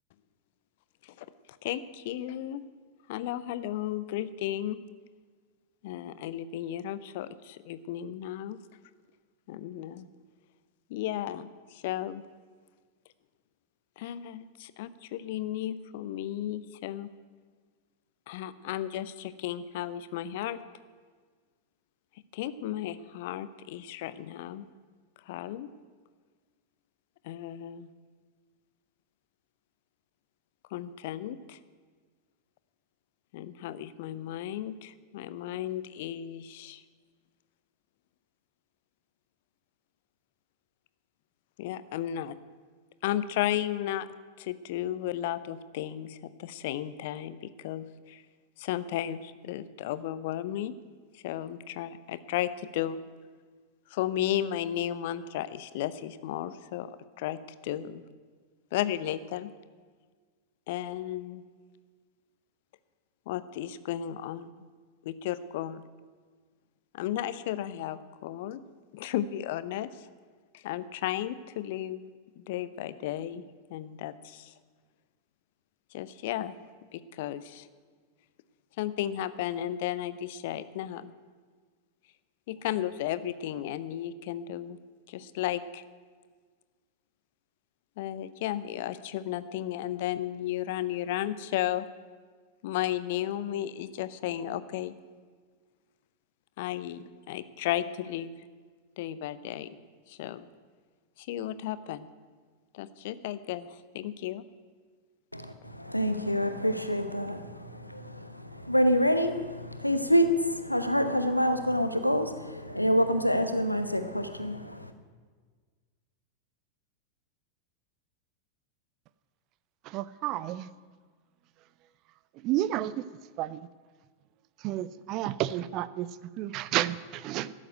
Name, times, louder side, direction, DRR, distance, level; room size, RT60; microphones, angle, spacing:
voice 1, 1.6-2.6 3.1-4.8 5.8-8.6 9.5-10.1 10.9-12.2 14.0-17.1 18.3-20.6 22.3-24.7 25.2-25.7 27.2-27.9 30.7-31.6 33.3-36.8 41.6-42.4 43.0-44.1 44.4-48.2 48.6-50.7 51.1-53.0 53.9-56.9 57.2-58.0 58.7-59.5 60.7-61.4 63.3-64.5 65.0-65.8 66.9-68.6 68.9-70.1 70.5-72.0 72.4-73.4 73.7-74.5 75.9-76.5 76.9-77.7 78.8-81.1 82.5-84.8 85.1-85.8 88.0-91.9 92.6-94.9 96.6-98.3 99.0-99.8 100.1-100.5 101.2-102.1 102.7-104.4, left 12 dB, 50° left, 15 dB, 0.6 m, -34 dB
voice 2, 105.3-114.9, equal, 90° left, 9 dB, 1.0 m, -27 dB
voice 3, 119.8-120.7 122.3-123.0 123.4-123.7 124.6-127.5, right 14 dB, 40° right, 17 dB, 0.5 m, -31 dB
13.0 x 7.4 x 9.1 m, 1.5 s
figure-of-eight pair, 90°, 0 cm